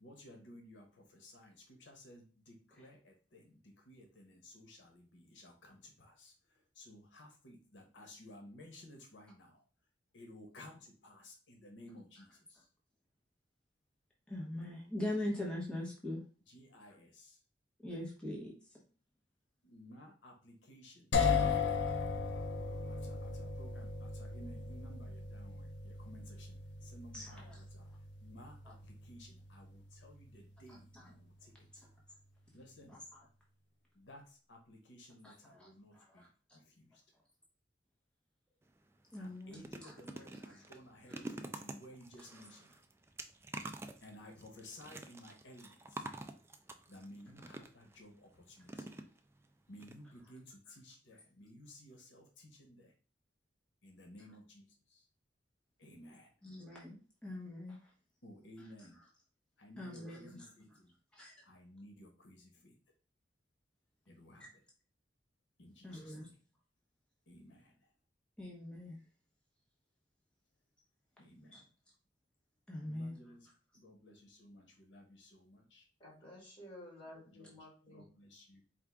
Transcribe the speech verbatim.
what you are doing, you are prophesying. Scripture says, declare a thing, decree a thing, and so shall it be. It shall come to pass. So have faith that as you are mentioning it right now, it will come to pass in the name of Jesus. Amen. Ghana International School. G I S. Yes, please. My application. After, after program, after in the number you're down with your comment section, send me my application. I will tell you the day I will take it. Listen, that application letter will not be refused. An angel of the Lord has gone ahead of you where you just mentioned. And I prophesy in my elements that may you have that job opportunity. May you begin to teach there. May you see yourself teaching there. In the name of Jesus. Amen. Amen. Amen. Oh, amen. I need amen. Your crazy faith. I need your crazy faith. It will happen. In Jesus' name. Amen. Amen. Amen. Amen. Evangelist, God bless you so much. We love you so much. God bless you. Love you, Mommy. God bless you.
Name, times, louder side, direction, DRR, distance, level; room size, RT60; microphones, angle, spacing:
voice 1, 0.0-9.6 10.1-12.7 16.5-17.4 19.6-21.1 22.9-27.8 28.2-31.9 32.5-32.9 33.9-37.0 39.2-42.7 44.0-46.1 46.9-48.8 49.7-52.9 53.8-55.1 55.8-56.3 58.2-59.0 59.6-60.9 61.4-62.8 64.1-64.5 65.6-66.4 67.3-67.9 71.2-71.7 72.8-73.5 73.7-75.9 77.3-77.6 77.9-78.6, left 1 dB, 90° left, 2 dB, 1.0 m, -56 dB
voice 2, 14.3-16.2 17.8-18.5 27.1-27.6 30.9-31.1 32.9-33.0 35.2-35.7 35.9-36.6 39.1-40.0 40.5-40.6 56.4-57.8 59.8-60.4 61.1-61.4 65.8-66.3 68.4-69.0 71.5-71.6 72.7-73.2, left 1 dB, 5° left, -4 dB, 1.0 m, -42 dB
sound 1, 21.1-30.9, left 5 dB, 70° left, 0.7 m, -37 dB
sound 2, 38.6-38.8 39.2-48.0 48.7-49.5 49.8-49.9 50.2-50.3, right 2 dB, 15° right, 0.3 m, -48 dB
voice 3, 76.0-78.0, left 1 dB, 30° left, -4 dB, 2.1 m, -53 dB
4.5 x 2.5 x 3.5 m, 0.39 s
head